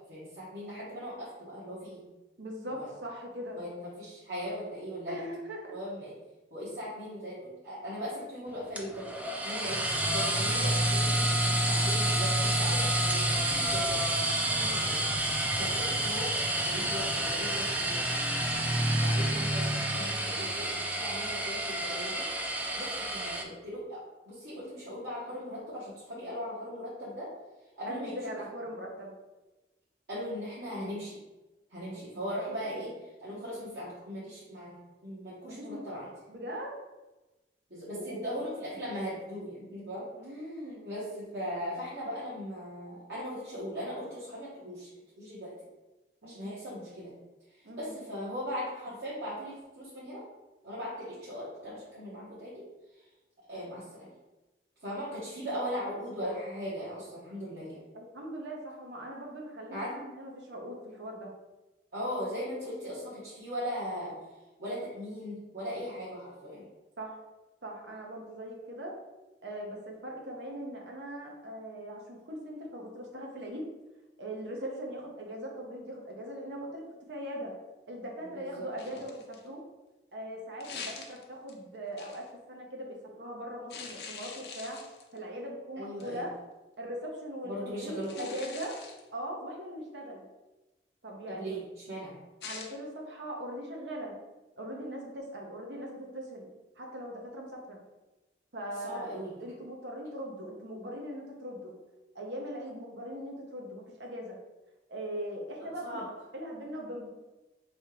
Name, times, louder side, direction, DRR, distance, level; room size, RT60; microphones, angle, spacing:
voice 1, 0.1-2.0 2.7-2.9 3.5-5.2 5.7-6.1 6.5-9.2 9.4-14.1 14.7-15.0 15.6-18.1 18.6-27.3 27.8-28.2 30.1-31.2 31.7-32.9 33.2-34.8 35.0-36.1 37.7-40.4 40.8-44.9 45.2-45.5 46.2-47.1 47.5-50.2 50.6-52.7 52.9-53.0 53.5-54.1 54.8-57.8 59.7-60.0 61.9-64.2 64.6-66.7 78.3-79.0 85.8-86.2 87.4-88.3 91.3-92.2 98.8-99.4 105.6-106.1, equal, 65° right, -10 dB, 1.2 m, -39 dB
voice 2, 2.4-3.6 5.1-5.7 14.5-14.8 27.9-29.1 31.9-32.0 32.5-32.8 35.5-35.8 36.3-36.8 37.9-38.2 40.1-40.9 46.2-46.6 47.6-48.0 57.9-61.3 67.0-67.2 67.6-69.0 69.4-73.6 74.2-76.8 77.1-77.5 77.9-79.6 80.1-84.8 85.1-86.3 86.8-88.8 89.1-90.2 91.0-91.6 92.4-94.1 94.6-96.5 96.8-97.8 98.5-99.1 99.4-101.8 102.1-104.4 104.9-106.0 106.3-107.1, equal, 85° right, 0 dB, 0.9 m, -40 dB
sound 1, 8.8-23.4, right 1 dB, 10° right, 0.3 m, -29 dB
sound 2, 78.8-79.5 80.6-81.5 82.0-82.3 83.7-85.2 86.0-86.2 88.0-89.0 92.4-92.7, left 5 dB, 60° left, 0.6 m, -44 dB
3.3 x 2.9 x 4.6 m, 1.1 s
head